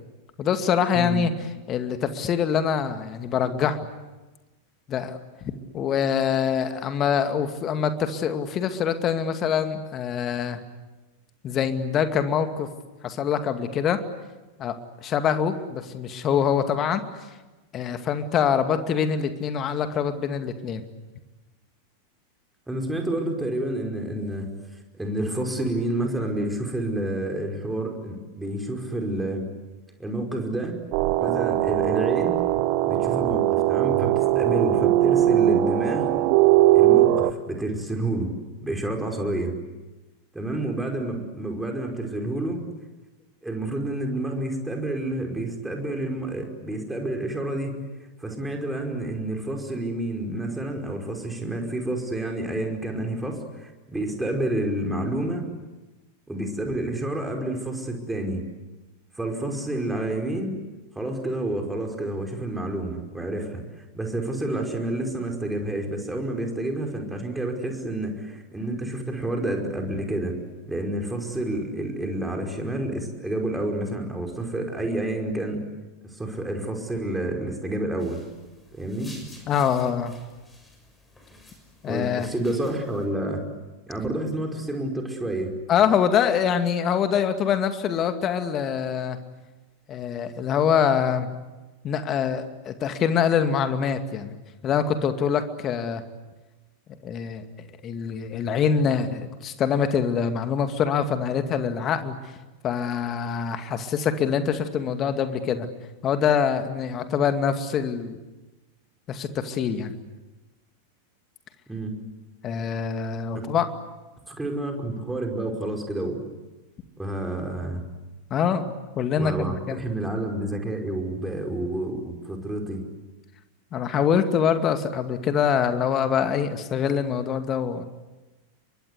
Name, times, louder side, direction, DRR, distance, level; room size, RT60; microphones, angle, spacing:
voice 1, 0.4-1.3 1.7-3.8 4.9-10.6 11.4-12.7 13.0-14.0 14.6-14.8 15.0-17.0 17.7-20.8 79.5-80.1 81.8-82.3 85.7-89.2 89.9-91.3 91.8-94.4 94.6-96.0 97.0-97.4 97.8-102.3 102.6-105.7 106.0-108.2 109.1-110.0 112.4-113.7 118.3-119.8 123.7-127.8, left 7 dB, 30° left, 8 dB, 2.3 m, -24 dB
voice 2, 22.7-24.5 24.9-29.5 30.0-30.8 31.2-32.4 32.8-36.1 36.7-38.3 38.6-39.6 40.3-42.7 43.4-47.8 48.2-55.5 56.3-58.5 59.2-60.5 61.0-63.6 63.9-70.4 70.7-75.6 76.0-78.2 78.7-79.1 81.8-83.4 83.9-85.5 111.7-112.0 113.3-113.5 114.3-116.2 117.0-117.8 119.2-122.8, right 1 dB, 5° right, 2 dB, 5.2 m, -29 dB
sound 1, 30.9-37.3, right 14 dB, 45° right, 1.1 m, -20 dB
sound 2, 78.0-83.1, left 1 dB, 10° left, 6.5 m, -51 dB
29.5 x 23.5 x 8.3 m, 1.2 s
figure-of-eight pair, 90°, 0 cm